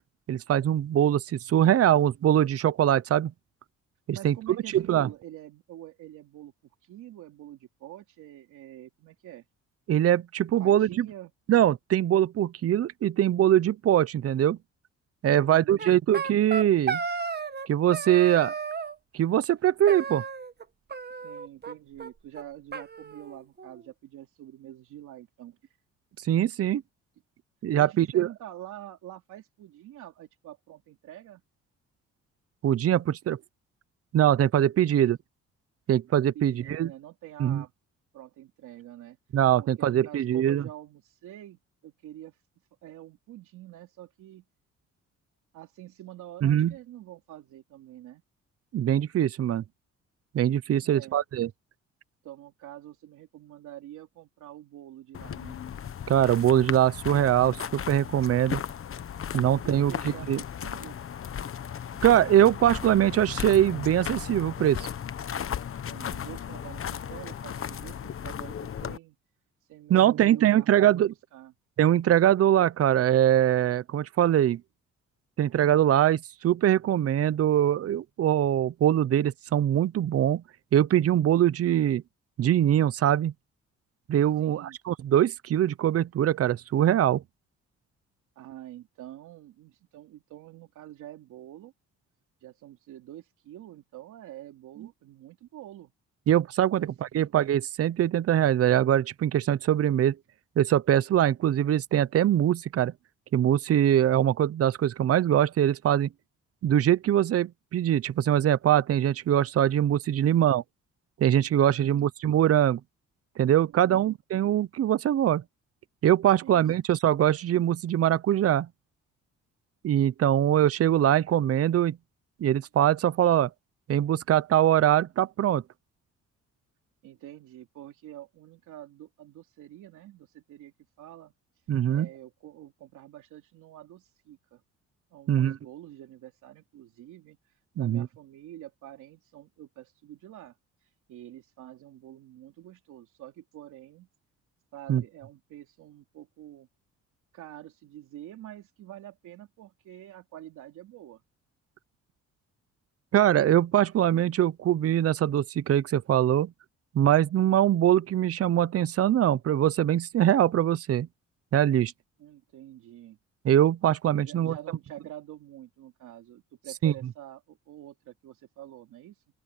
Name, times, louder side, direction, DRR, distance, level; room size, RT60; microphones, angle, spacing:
voice 1, 0.3-3.3 4.2-4.3 4.7-5.1 9.9-11.1 11.5-14.6 15.2-17.0 17.7-18.5 19.1-20.2 26.3-26.8 27.6-28.3 32.6-33.4 34.1-35.2 35.9-36.9 37.4-37.6 39.3-40.6 46.4-46.7 48.7-49.6 50.3-51.5 56.1-58.6 59.3-59.9 60.3-60.4 62.0-64.9 69.9-71.1 71.8-74.6 75.4-80.4 80.7-82.0 82.4-83.3 84.1-87.2 96.3-100.2 100.6-102.9 103.3-106.1 106.6-110.6 111.2-112.8 113.4-115.4 116.0-118.7 119.8-122.0 122.4-123.5 123.9-125.6 131.7-132.1 135.3-135.5 137.8-138.1 144.9-145.0 153.1-156.5 156.9-161.1 161.5-161.9 163.4-164.5 166.8-166.9, right 11 dB, 50° right, 0.7 m, -22 dB
voice 2, 4.1-6.5 6.8-9.5 10.6-11.3 15.4-15.9 21.1-25.8 27.8-31.4 36.3-37.7 38.1-39.2 39.6-42.4 42.8-44.4 45.5-48.2 50.8-51.2 52.2-55.6 59.6-61.0 65.9-69.2 69.6-71.5 84.4-84.8 88.4-91.7 92.4-95.9 96.8-97.4 110.3-110.4 111.8-112.1 113.8-114.1 116.4-116.9 127.0-134.6 135.1-144.1 144.7-146.7 147.3-151.2 162.2-163.2 164.2-169.2, right 13 dB, 85° right, 3.0 m, -46 dB
sound 1, 15.8-17.7 17.9-19.0 19.9-20.6 20.9-21.7 22.0-22.1 22.4-22.5 22.7-23.8, right 6 dB, 35° right, 1.4 m, -33 dB
sound 2, 55.1-69.0, left 8 dB, 45° left, 1.2 m, -36 dB
open air
cardioid pair, 90°, 30 cm